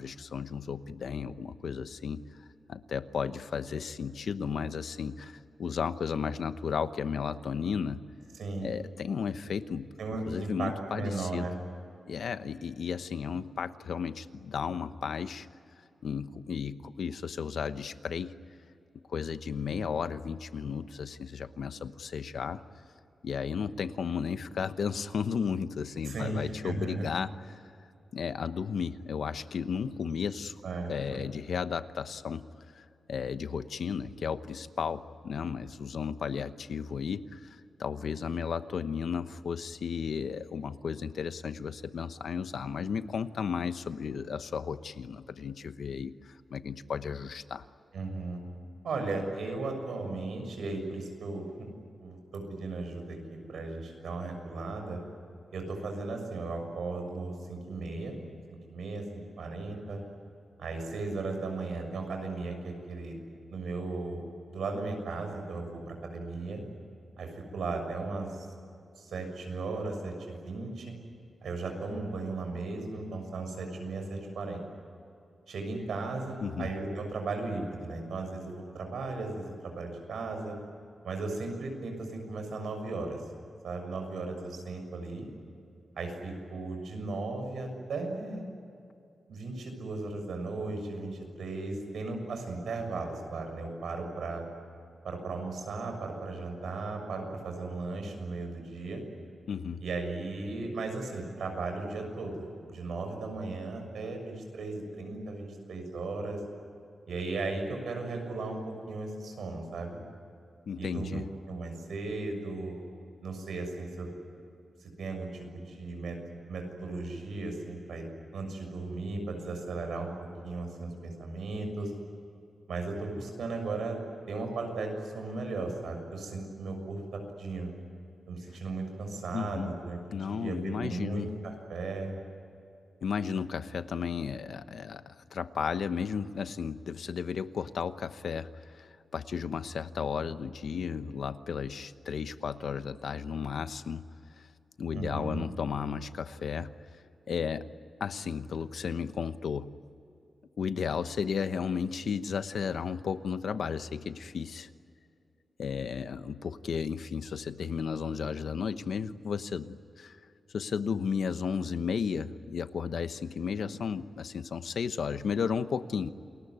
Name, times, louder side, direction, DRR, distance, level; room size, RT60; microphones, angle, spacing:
voice 1, 0.0-2.2 2.7-8.1 8.6-9.9 10.3-11.5 12.1-15.5 16.0-18.4 19.1-22.6 23.2-27.6 28.1-30.6 30.9-32.5 32.7-47.6 76.4-76.7 99.5-99.8 110.7-111.3 129.3-129.7 130.1-131.3 133.0-144.0 144.4-144.5 144.8-146.7 147.3-147.7 148.0-149.7 150.6-154.7 155.6-160.2 160.5-166.1, left 6 dB, 70° left, 11 dB, 1.0 m, -34 dB
voice 2, 8.3-8.7 10.0-11.6 26.0-27.0 30.6-31.2 47.9-48.4 48.8-51.7 52.0-55.0 55.5-58.2 58.5-60.0 60.6-63.1 63.5-64.2 64.5-66.6 67.2-68.5 68.9-71.0 71.4-74.6 75.5-80.6 81.0-83.3 83.6-85.3 85.9-88.5 89.3-94.4 95.0-99.0 99.8-102.3 102.6-106.4 107.1-110.0 110.8-112.8 113.2-114.1 114.8-118.1 118.3-121.9 122.7-124.0 124.3-127.7 128.3-130.0 130.3-132.1 144.9-145.5, right 3 dB, 85° right, 4 dB, 6.6 m, -36 dB
29.0 x 21.0 x 9.6 m, 2.6 s
wide cardioid pair, 155°, 0 cm